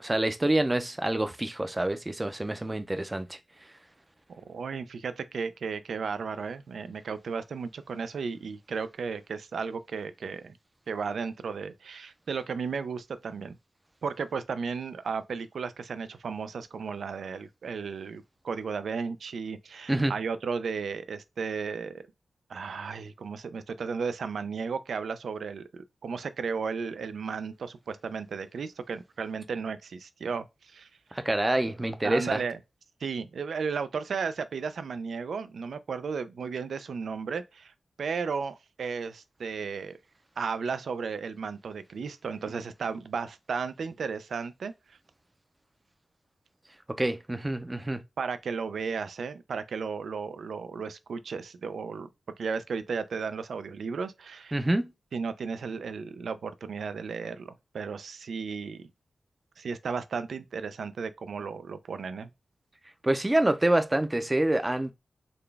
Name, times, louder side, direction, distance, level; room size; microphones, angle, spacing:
voice 1, 0.0-3.4 19.9-20.1 31.1-32.4 47.0-48.0 54.5-54.9 63.0-64.9, right 1 dB, 15° right, 0.4 m, -27 dB
voice 2, 4.3-10.5 10.9-13.6 14.0-22.0 22.5-30.9 32.0-32.6 33.0-37.7 38.0-40.0 40.4-45.0 48.2-52.1 52.4-54.6 55.1-58.9 59.6-62.3, right 5 dB, 80° right, 0.4 m, -34 dB
3.9 x 2.2 x 3.3 m
wide cardioid pair, 125°, 0 cm